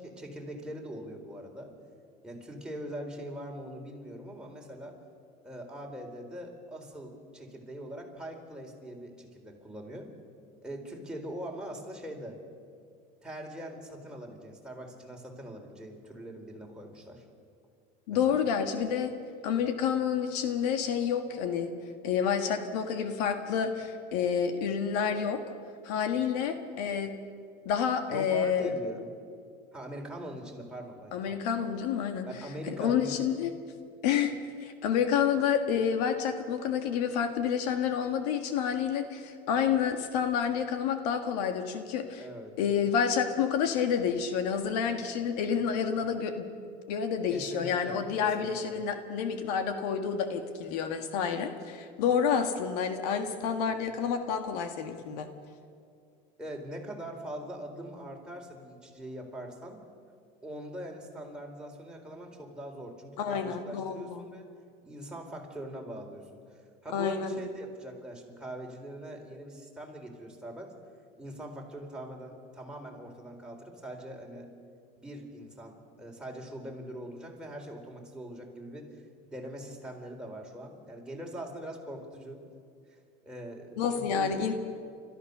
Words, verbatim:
çekirdekleri de oluyor bu arada. Yani Türkiye'ye özel bir şey var mı onu bilmiyorum ama mesela e, A B D'de asıl çekirdeği olarak Pike Place diye bir çekirdek kullanıyor. E, Türkiye'de o ama aslında şeyde tercihen satın alabileceğin, Starbucks içinden satın alabileceğin türlerin birine koymuşlar. Mesela. Doğru gerçi. Bir de Americano'nun içinde şey yok, hani e, White Chocolate Mocha gibi farklı e, ürünler yok. Haliyle e, daha e, ha, Americano'nun içinde pardon. Americano'nun canım aynen. Yani onun içinde Americano'da e, White Chocolate Mocha'daki gibi farklı bileşenler olmadığı için haliyle aynı standardı yakalamak daha kolaydır. Çünkü evet. e, White Chocolate Mocha'da şey de değişiyor. Yani hazırlayan kişinin elinin ayarına da gö göre de değişiyor. Yani o diğer bileşeni ne, ne miktarda koyduğu da etkiliyor vesaire. Doğru aslında. Yani aynı standardı yakalamak daha kolay seninkinde. Evet, ne kadar fazla adım artarsa bir içeceği yaparsan onda yani standartizasyonu yakalaman çok daha zor. Çünkü karşılaştırıyorsun ve insan faktörüne bağlıyorsun. Ha bu şey de yapacaklar şimdi, kahvecilerine yeni bir sistem de getiriyor Starbucks. İnsan faktörünü tamamen tamamen ortadan kaldırıp sadece hani bir insan sadece şube müdürü olacak ve her şey otomatize olacak gibi bir deneme sistemleri de var şu an. Yani gelirse aslında biraz korkutucu. Ee, Nasıl yani?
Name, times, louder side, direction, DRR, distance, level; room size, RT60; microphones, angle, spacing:
voice 1, 0.0-1.7 2.2-4.9 5.4-10.1 10.6-12.4 13.2-17.2 18.1-18.4 28.1-29.1 29.7-31.4 32.3-33.4 42.2-42.6 47.3-48.8 56.4-59.8 60.4-64.5 64.8-66.3 66.8-70.7 71.2-74.5 75.0-78.9 79.3-82.4 83.2-84.3, right 1 dB, 5° right, 0 dB, 4.1 m, -42 dB
voice 2, 18.1-19.1 19.4-21.7 22.0-25.4 25.8-27.1 27.6-28.7 31.1-32.3 32.7-33.5 34.0-34.3 34.6-42.2 42.6-46.5 46.9-55.3 63.2-64.3 66.9-67.4 83.8-84.5, left 7 dB, 85° left, 7 dB, 1.7 m, -29 dB
29.5 x 14.0 x 6.8 m, 2.3 s
supercardioid pair, 105°, 20 cm